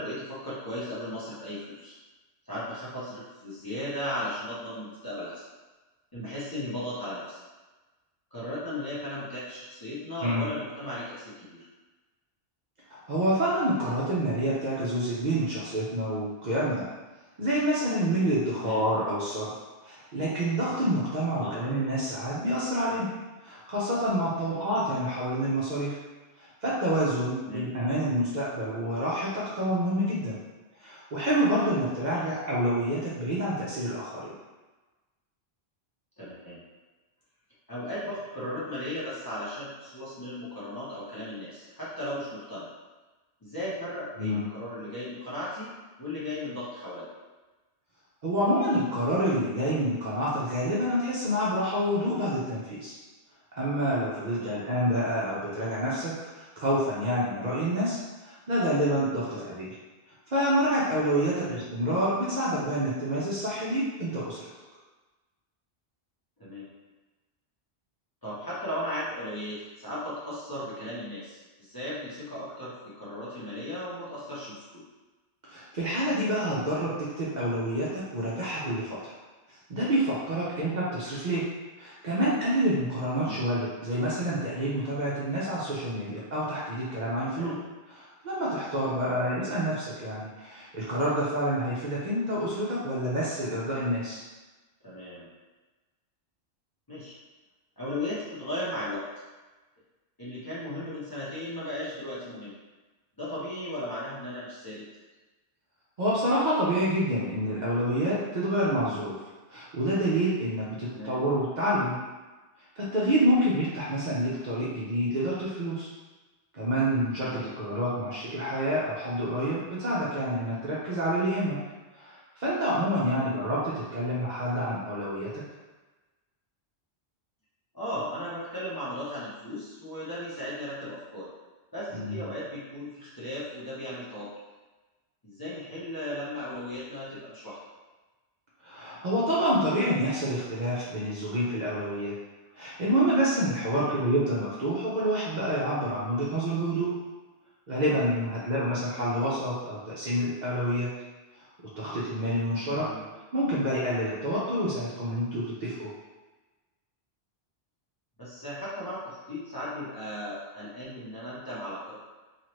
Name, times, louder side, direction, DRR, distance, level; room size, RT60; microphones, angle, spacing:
voice 1, 0.0-2.0 2.5-5.4 6.1-7.4 8.3-11.6 18.6-18.8 21.4-21.7 24.5-24.7 27.4-27.7 32.1-32.2 36.2-36.6 37.7-42.7 43.4-47.1 54.3-54.6 59.2-59.5 61.3-61.6 66.4-66.7 68.2-74.8 80.5-80.7 83.2-83.4 87.3-87.6 89.0-89.3 94.8-95.3 96.9-97.1 97.8-99.0 100.2-102.5 103.2-104.8 110.9-111.2 113.4-113.5 117.2-117.5 123.2-123.4 127.7-131.3 131.7-134.3 135.2-137.6 143.7-144.0 148.2-148.4 152.7-153.0 158.2-162.0, left 1 dB, 25° left, -10 dB, 0.7 m, -36 dB
voice 2, 12.9-16.8 17.4-19.5 19.8-23.1 23.4-25.9 26.4-30.4 30.8-34.3 44.2-44.5 48.2-52.9 53.6-59.7 60.3-64.4 75.5-79.1 79.7-81.5 81.8-87.6 87.9-94.2 106.0-109.2 109.5-112.0 112.8-115.9 116.5-121.6 122.0-125.4 131.9-132.3 138.6-142.1 142.5-146.9 147.7-150.9 151.4-151.5 151.8-152.9 153.3-155.9, equal, 50° right, -7 dB, 0.7 m, -28 dB
2.8 x 2.4 x 3.0 m, 1.2 s
omnidirectional pair, 1.1 m